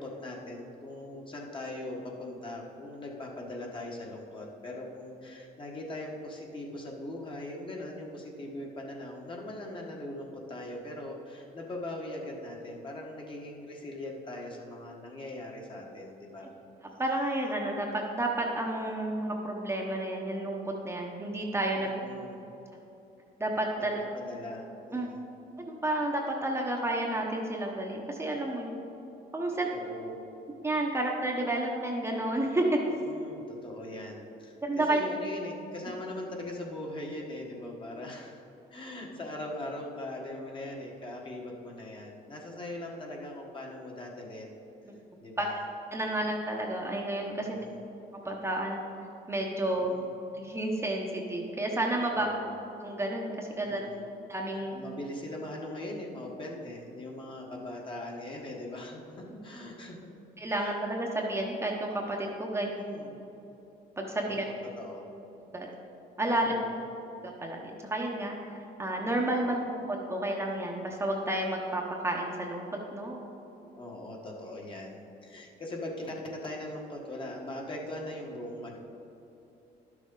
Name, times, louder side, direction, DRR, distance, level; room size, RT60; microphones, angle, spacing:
voice 1, 0.0-16.5 21.8-22.4 23.8-23.9 24.1-25.3 29.7-30.2 32.8-38.4 38.7-44.6 45.2-45.6 46.1-46.2 47.4-47.8 49.6-50.1 52.1-52.6 53.5-54.1 54.7-60.0 60.5-60.7 62.5-63.1 64.1-65.1 66.3-66.9 69.4-69.5 73.7-78.8, left 1 dB, 30° left, -1 dB, 1.4 m, -41 dB
voice 2, 17.0-21.9 23.4-24.0 24.9-25.1 25.8-28.8 29.3-29.7 30.6-32.8 34.6-35.0 45.4-45.5 45.9-47.6 48.2-48.8 49.3-50.0 50.3-52.3 52.8-53.8 54.3-54.7 60.4-62.7 64.0-64.4 65.5-65.7 66.2-66.5 67.4-69.6 70.1-72.6 72.9-73.2, right 1 dB, 15° right, -1 dB, 0.9 m, -31 dB
11.0 x 6.3 x 3.9 m, 2.9 s
cardioid pair, 110°, 17 cm